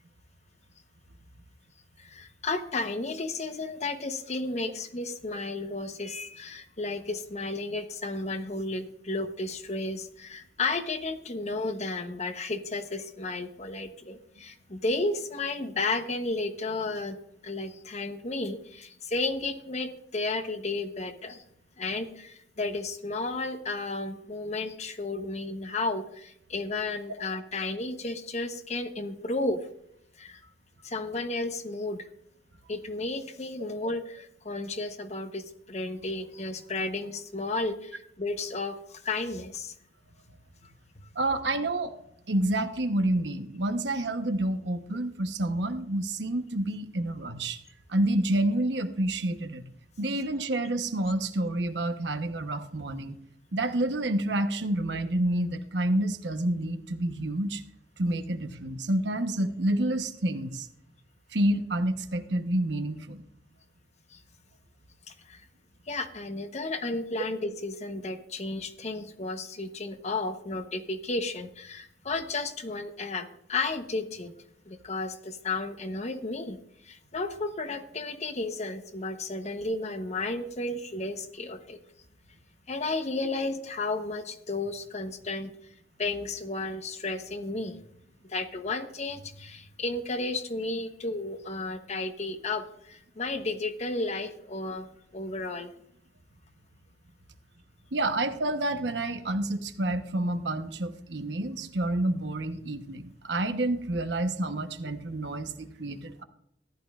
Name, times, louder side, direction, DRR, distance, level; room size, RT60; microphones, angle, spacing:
voice 1, 2.0-17.2 17.4-21.4 21.8-29.7 30.2-30.4 30.8-32.1 32.7-39.8 41.0-41.1 64.1-64.2 65.1-65.5 65.9-74.3 74.7-76.6 76.8-81.8 82.7-85.5 86.0-87.8 88.2-94.9 95.1-95.7, left 2 dB, 40° left, 8 dB, 1.0 m, -33 dB
voice 2, 41.1-41.9 42.3-47.6 47.9-49.6 50.0-53.2 53.5-57.6 58.0-60.7 61.3-63.2 83.2-83.3 97.9-106.2, right 1 dB, 80° right, 8 dB, 1.1 m, -29 dB
14.5 x 11.5 x 2.5 m, 0.73 s
head